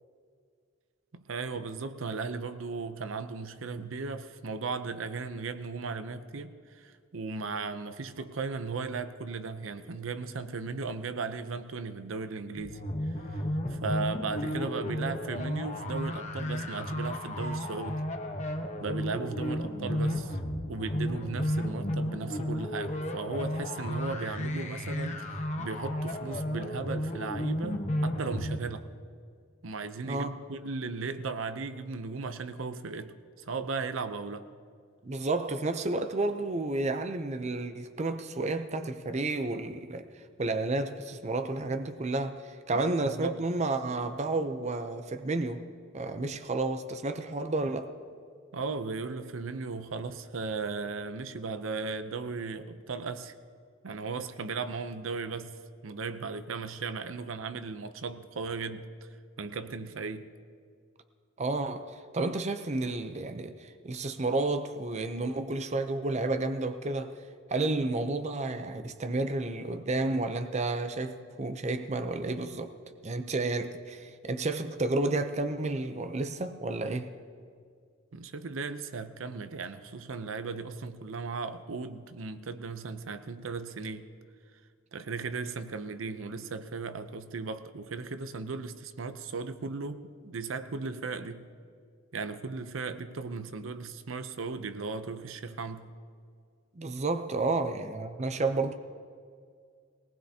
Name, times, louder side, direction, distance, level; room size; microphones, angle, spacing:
voice 1, 1.1-12.8 13.3-13.4 13.7-18.0 18.8-20.4 20.7-28.9 29.6-33.1 33.5-34.5 43.0-43.4 48.5-53.3 53.8-55.5 55.8-59.1 59.4-60.3 78.1-84.1 84.9-91.5 92.1-95.9, right 4 dB, 80° right, 0.7 m, -36 dB
sound 1, 12.6-28.6, left 1 dB, 35° left, 1.0 m, -33 dB
voice 2, 35.0-40.0 40.4-45.6 45.9-47.9 61.4-67.1 67.5-72.7 73.0-77.1 96.8-98.7, right 2 dB, 35° right, 0.6 m, -31 dB
20.0 x 19.0 x 2.8 m
head